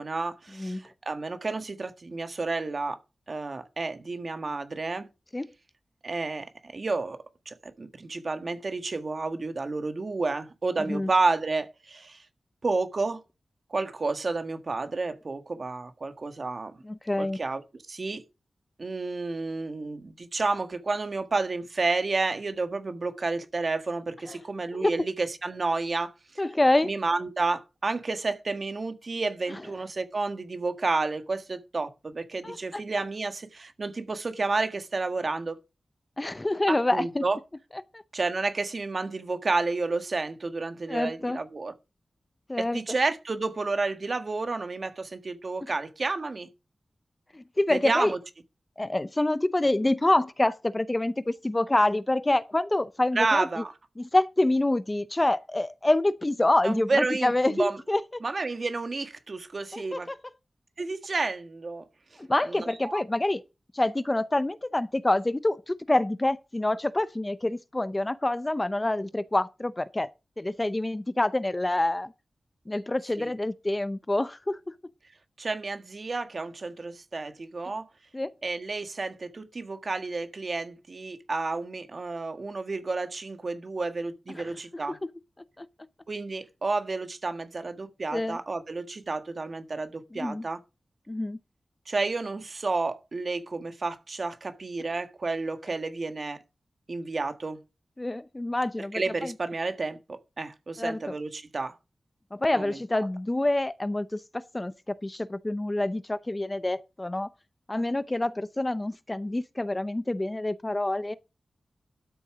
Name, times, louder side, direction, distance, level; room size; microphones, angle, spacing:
voice 1, 0.0-3.0 3.3-5.1 6.0-7.2 7.4-12.2 12.6-13.2 13.7-16.8 17.2-17.6 17.9-18.2 18.8-26.4 26.8-35.6 36.7-37.4 38.1-41.7 42.6-46.5 47.7-48.2 53.1-53.7 56.6-57.8 58.2-60.1 60.8-61.8 62.5-63.0 73.2-73.3 75.4-77.9 78.4-85.0 86.1-90.6 91.9-96.4 96.9-97.6 98.9-101.7 102.5-102.8, right 3 dB, 55° right, 1.6 m, -30 dB
voice 2, 16.8-17.4 24.3-24.4 24.7-25.0 26.4-26.9 32.4-32.8 36.2-37.2 37.9-38.0 40.9-41.4 42.5-42.8 47.3-48.1 48.8-53.5 54.0-58.2 59.7-60.2 62.2-63.4 63.7-70.1 70.4-72.1 72.7-74.6 78.1-78.3 84.4-84.5 84.7-85.0 85.6-85.7 88.1-88.4 90.1-90.4 91.1-91.4 98.0-99.3 100.8-101.0 102.3-107.3 107.7-111.1, left 1 dB, 25° left, 0.6 m, -27 dB
12.5 x 7.0 x 4.9 m
wide cardioid pair, 80°, 0 cm